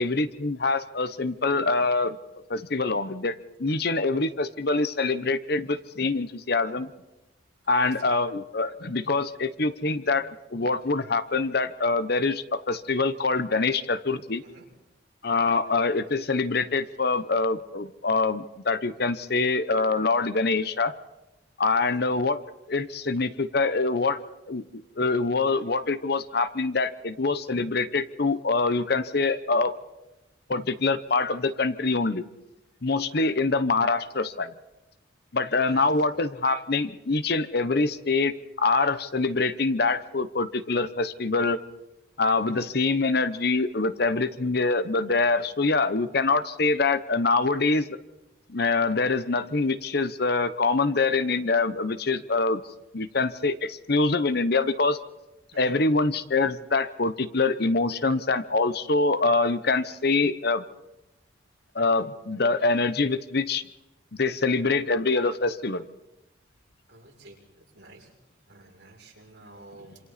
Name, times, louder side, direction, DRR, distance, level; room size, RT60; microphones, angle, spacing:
voice 1, 0.0-2.2 2.5-6.9 7.7-14.4 15.2-20.9 21.6-22.4 22.7-24.2 24.5-24.6 25.0-29.7 30.5-32.2 32.8-34.5 35.3-41.6 42.2-47.9 48.5-52.6 52.9-55.0 55.6-60.6 61.7-63.6 64.1-65.8, left 3 dB, 55° left, 13 dB, 0.9 m, -25 dB
voice 2, 7.8-8.1 14.4-14.7 21.7-22.0 35.7-35.9 55.5-55.8 66.9-67.4 67.7-68.1 68.5-70.0, right 2 dB, 60° right, -2 dB, 6.7 m, -49 dB
27.0 x 26.5 x 4.3 m, 0.98 s
head